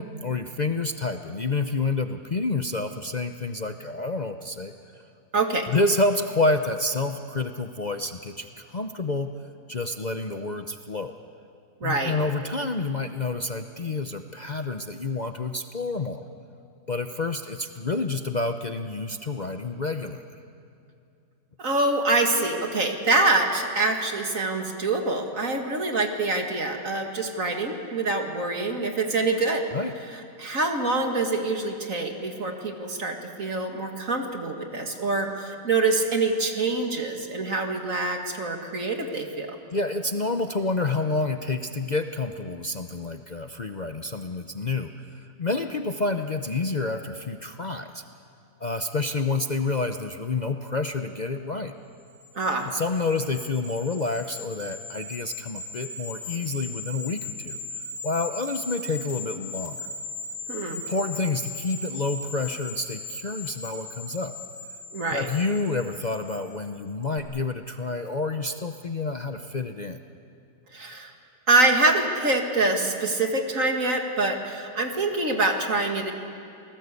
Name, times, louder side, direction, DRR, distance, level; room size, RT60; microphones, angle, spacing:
voice 1, 0.0-4.7 5.7-9.3 9.7-11.1 11.8-16.2 16.9-20.2 29.7-29.9 39.7-48.0 48.6-51.7 52.7-57.6 58.0-59.8 60.9-64.3 65.1-70.0, left 3 dB, 50° left, 7 dB, 0.5 m, -28 dB
voice 2, 5.3-5.7 11.8-12.1 21.6-29.6 30.4-39.6 52.3-52.7 60.5-60.8 64.9-65.3 70.7-71.1 71.5-76.1, right 2 dB, 50° right, 3 dB, 2.3 m, -25 dB
sound 1, 52.1-66.7 67.0-67.2, left 3 dB, 25° right, 3.6 m, -38 dB
28.0 x 19.0 x 8.3 m, 2.6 s
omnidirectional pair, 1.9 m